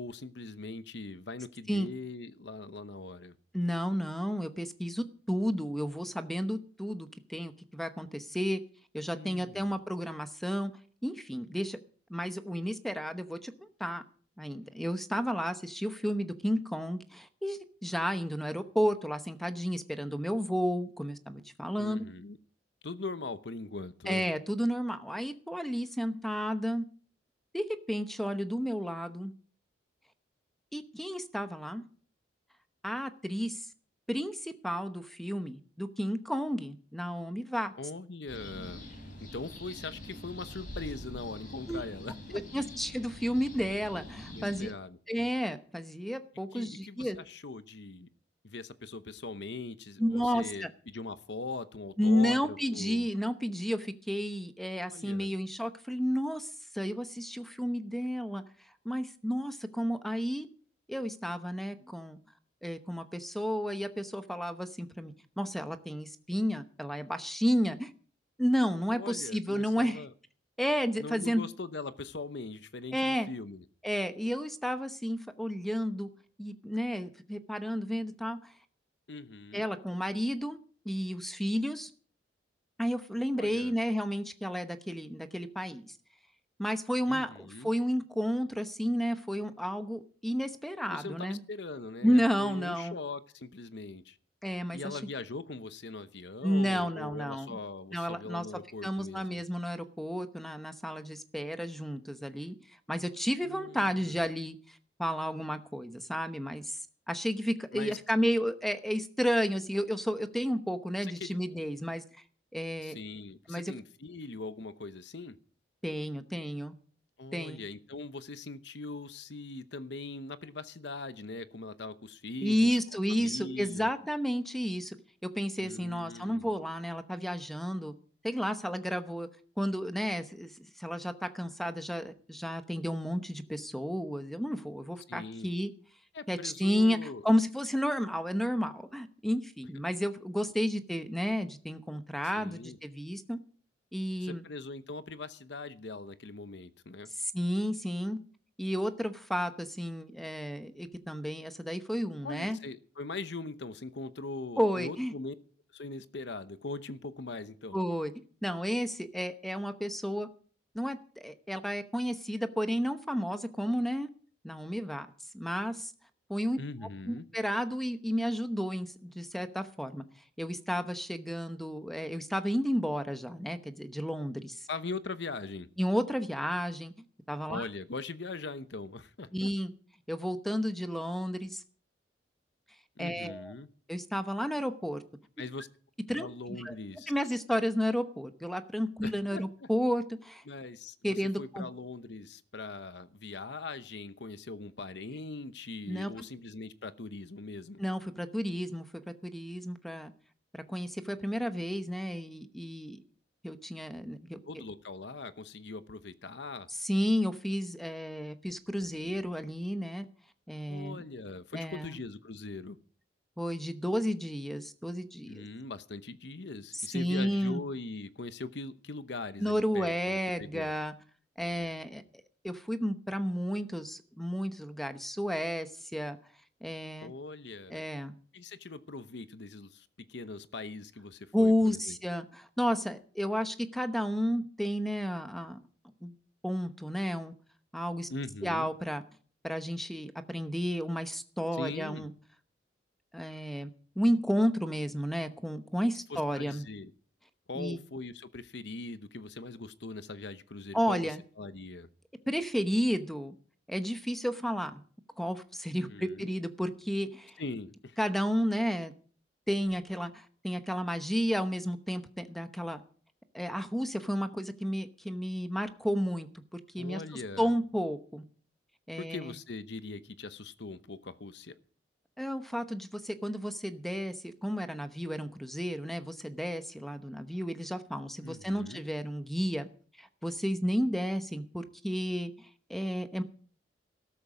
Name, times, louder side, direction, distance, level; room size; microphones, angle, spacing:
voice 1, 0.0-3.4 9.1-9.7 21.8-22.4 22.8-24.3 37.8-38.8 39.2-42.4 44.3-45.0 46.5-48.1 48.4-53.1 54.7-55.4 68.9-70.1 71.0-73.6 79.1-79.7 83.4-83.7 87.1-87.7 90.9-94.2 94.7-99.4 103.4-104.3 107.7-108.0 111.0-111.3 112.8-115.4 117.2-122.8 123.1-123.9 125.6-126.5 135.1-135.5 136.1-137.2 142.3-142.8 144.2-147.1 152.2-155.3 155.7-157.8 166.6-167.3 174.7-175.7 177.5-179.5 183.0-183.7 185.4-185.7 186.2-187.1 189.0-189.7 190.4-197.8 204.4-206.7 210.7-212.8 215.3-220.7 227.0-227.8 228.3-232.0 238.1-238.7 241.5-242.1 246.1-246.9 247.5-251.1 251.4-251.9 255.8-256.3 257.4-258.0 266.8-267.5 269.0-271.6 278.2-278.8, left 3 dB, 70° left, 0.9 m, -41 dB
voice 2, 3.5-8.6 8.9-10.7 11.0-11.8 12.1-14.0 14.4-22.0 24.1-26.8 27.5-29.3 30.7-31.9 32.8-33.6 34.1-37.7 41.7-41.8 42.3-44.7 45.1-47.2 50.0-50.7 52.0-58.4 58.8-60.5 60.9-62.2 62.6-67.9 68.4-70.0 70.6-71.4 72.9-73.3 73.8-76.1 76.4-78.5 79.5-80.6 80.8-81.9 82.8-85.9 86.6-91.4 92.0-92.9 94.4-95.0 96.4-97.6 97.9-98.5 98.8-102.5 102.9-106.8 107.1-112.0 112.5-112.9 113.5-113.7 115.8-116.7 117.3-117.6 122.4-124.9 125.2-127.9 128.2-129.3 129.6-135.7 136.3-143.4 143.9-144.4 147.3-148.2 148.6-152.6 154.6-155.1 157.7-158.1 158.4-160.3 160.7-164.1 164.4-165.1 165.3-165.9 166.3-166.6 167.1-170.0 170.4-174.6 175.8-176.9 177.3-177.7 179.3-179.7 180.1-181.6 183.0-183.5 183.9-185.0 186.1-186.3 186.6-186.8 187.1-190.4 191.0-191.7 195.9-196.1 197.8-198.9 199.2-200.1 200.7-203.0 203.4-204.4 206.8-210.0 210.5-211.0 211.5-212.0 213.4-215.5 216.7-217.6 219.4-220.9 221.4-222.0 222.4-226.2 226.6-227.1 227.7-228.1 231.3-235.6 236.0-236.1 236.4-237.3 237.7-238.1 238.4-239.0 239.4-242.1 243.1-243.7 244.0-246.6 247.5-247.8 250.7-251.2 252.3-253.3 253.7-254.8 255.2-257.4 258.0-258.9 259.5-262.8 263.3-267.0 267.4-268.2 268.9-269.4 272.2-279.7 280.0-283.2, equal, ahead, 0.9 m, -32 dB
sound 1, 38.3-44.7, left 1 dB, 50° left, 4.8 m, -45 dB
13.5 x 12.5 x 5.0 m
head